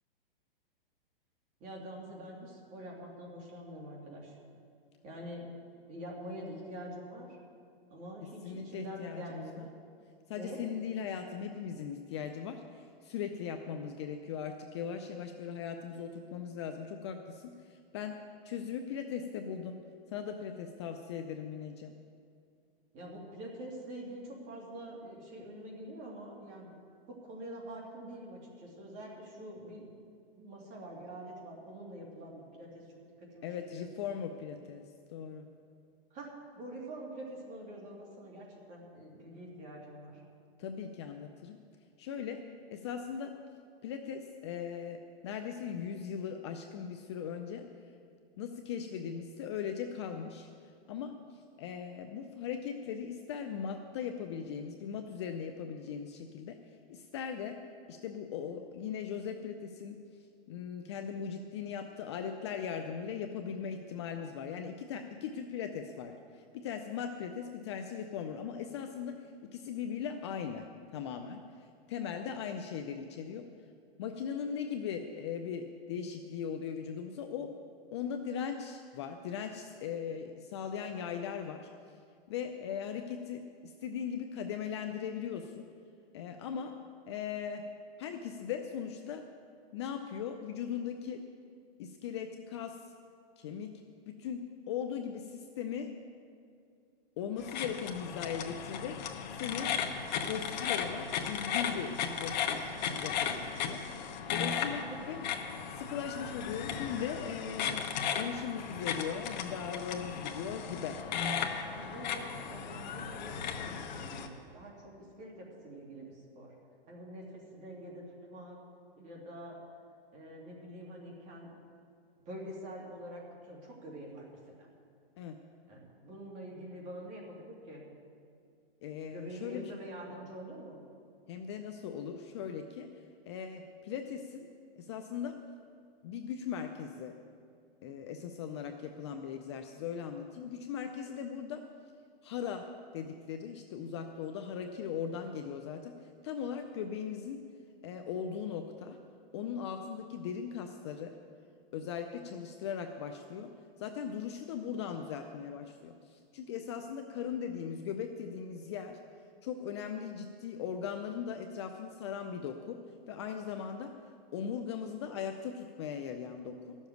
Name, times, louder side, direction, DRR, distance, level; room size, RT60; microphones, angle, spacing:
voice 1, 1.6-4.4 5.0-5.5 5.9-7.4 7.9-9.7 10.4-10.6 22.9-26.7 27.1-29.9 30.3-32.8 33.2-33.5 33.7-33.9 36.1-40.2 104.8-105.0 111.7-116.5 116.9-118.6 119.0-119.6 120.1-121.5 122.3-124.7 125.7-127.8 129.1-130.8, right 1 dB, 25° right, -2 dB, 2.5 m, -45 dB
voice 2, 8.2-9.7 10.3-18.2 18.4-19.8 20.1-21.9 33.4-34.8 35.1-35.5 40.6-41.6 42.0-42.4 42.7-43.3 43.8-47.7 48.4-50.5 50.9-51.1 51.6-56.6 56.9-57.6 57.9-60.0 60.5-66.1 66.6-69.1 69.4-70.7 70.9-71.4 71.9-73.4 74.0-77.5 77.9-81.7 82.3-85.7 86.1-86.7 87.1-87.6 88.0-89.2 89.7-91.2 91.8-92.8 93.4-93.8 94.1-94.4 94.7-95.9 97.2-99.0 99.4-99.7 100.2-101.9 102.2-103.8 104.3-105.3 105.7-107.8 108.2-111.0 125.2-125.4 128.8-129.7 131.3-132.9 133.3-134.5 134.8-135.4 136.0-137.1 137.8-141.6 142.2-142.7 142.9-145.9 146.2-147.4 147.8-149.0 149.3-151.1 151.7-153.5 153.8-159.0 159.4-162.8 163.1-163.9 164.3-166.8, left 7 dB, 30° left, 5 dB, 0.5 m, -39 dB
sound 1, 97.4-114.3, left 7 dB, 45° left, 1.1 m, -36 dB
12.5 x 7.2 x 9.3 m, 2.4 s
hypercardioid pair, 155°, 30 cm